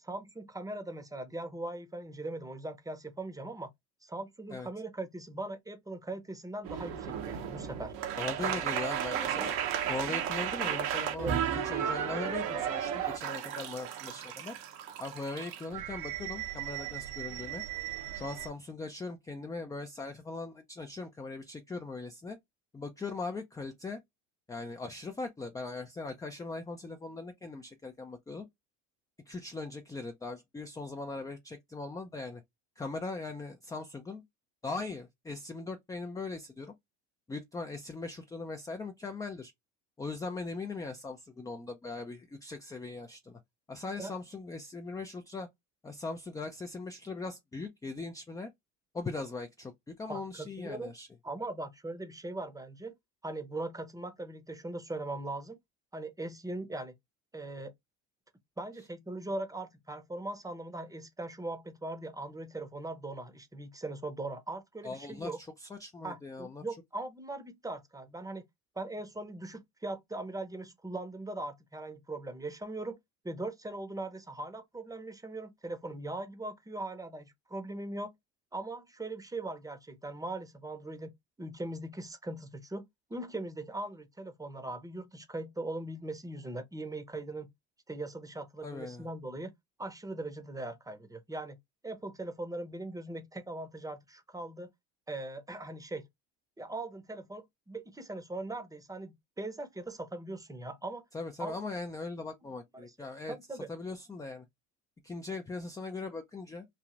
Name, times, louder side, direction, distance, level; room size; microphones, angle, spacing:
voice 1, 0.0-3.7 4.0-7.9 8.4-8.6 9.3-9.5 11.2-11.4 44.0-44.1 50.1-50.9 51.2-52.9 53.2-55.6 55.9-56.9 57.3-57.7 58.6-65.4 66.0-68.4 68.8-73.0 73.2-78.1 78.5-81.1 81.4-87.5 87.9-89.5 89.8-91.6 91.8-94.7 95.1-96.0 96.6-101.0 101.4-101.6 102.7-102.9 103.3-103.7, right 2 dB, 10° right, 0.8 m, -40 dB
sound 1, 6.6-18.5, right 9 dB, 70° right, 1.0 m, -34 dB
voice 2, 8.2-9.5 9.9-14.5 15.0-17.6 18.1-22.4 22.7-24.0 24.5-28.5 29.3-32.4 32.8-34.2 34.6-36.7 37.3-39.5 40.0-43.4 43.7-45.5 45.8-48.5 48.9-51.1 64.8-66.6 88.6-89.1 101.1-103.3 103.7-104.5 105.0-106.6, left 3 dB, 10° left, 0.4 m, -40 dB
3.1 x 2.4 x 2.4 m
supercardioid pair, 85°, 38 cm